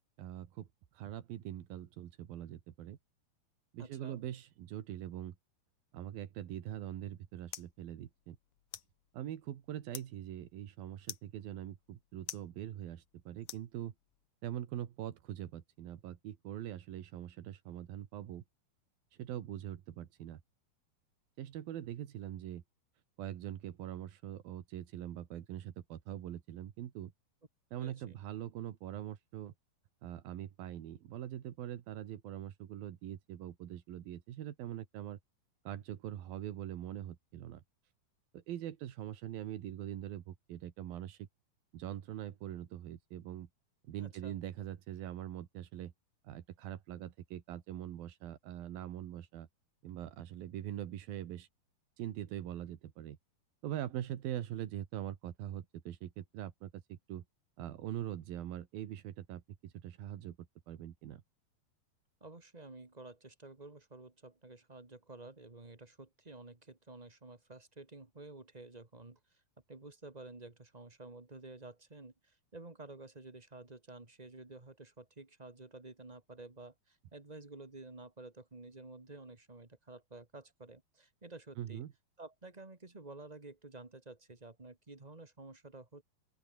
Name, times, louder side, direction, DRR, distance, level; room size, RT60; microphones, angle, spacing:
voice 1, 0.2-0.7 1.0-3.0 3.7-5.4 5.9-8.4 9.1-13.9 14.4-18.4 19.2-20.4 21.4-22.6 23.2-27.1 27.7-29.5 30.0-35.2 35.7-37.6 38.3-41.3 41.7-43.5 43.9-45.9 46.3-49.5 49.8-51.5 52.0-53.2 53.6-57.3 57.6-60.4 60.7-61.2 81.6-81.9, right 11 dB, 75° right, 3.5 m, -43 dB
voice 2, 3.8-4.2 27.8-28.2 44.0-44.4 62.2-69.2 69.7-81.8 82.2-86.0, right 2 dB, 15° right, 1.3 m, -51 dB
sound 1, 6.7-14.3, left 11 dB, 75° left, 1.3 m, -52 dB
open air
omnidirectional pair, 4.3 m